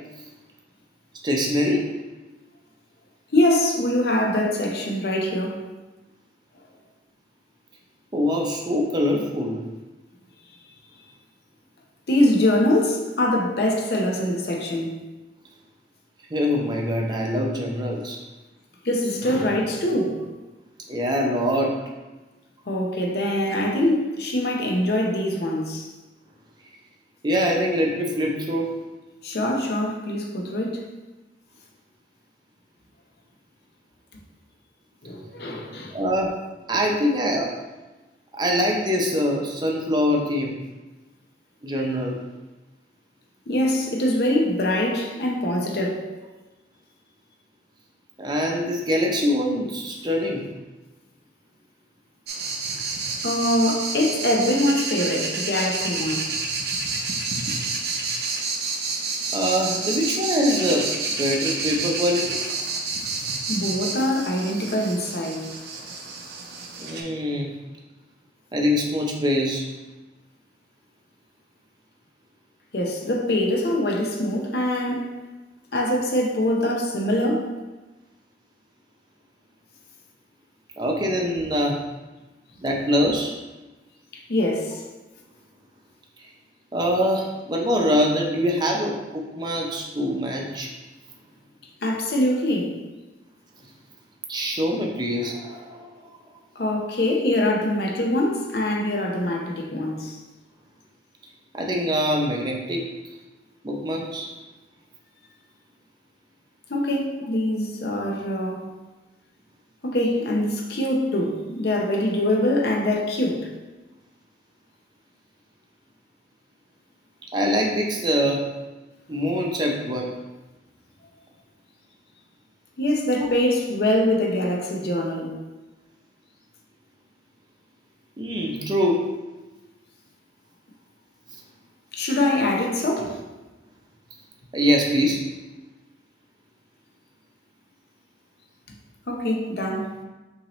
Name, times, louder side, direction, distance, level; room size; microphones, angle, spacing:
voice 1, 1.2-1.9 8.1-9.6 16.3-18.2 20.9-21.8 27.2-28.7 35.9-36.4 36.7-37.5 38.3-40.6 41.6-42.2 48.2-50.5 59.3-62.4 66.8-67.5 68.5-69.7 80.8-81.8 82.6-83.3 86.7-90.7 94.3-95.9 101.5-102.9 103.6-104.3 117.3-118.4 119.1-120.1 123.2-123.3 128.2-129.1 134.5-135.2, equal, 25° right, 0.6 m, -24 dB
voice 2, 3.3-5.7 12.1-15.0 18.8-20.3 22.7-25.9 29.2-30.9 35.0-36.0 43.5-46.1 53.2-56.3 63.5-65.5 72.7-75.2 75.7-77.5 84.1-84.8 91.8-92.8 96.6-100.2 106.7-108.7 109.8-113.5 122.8-125.4 131.9-133.2 139.1-140.0, left 1 dB, 60° left, 0.7 m, -23 dB
sound 1, 52.3-67.0, right 4 dB, 65° right, 0.7 m, -29 dB
5.8 x 2.8 x 3.0 m
head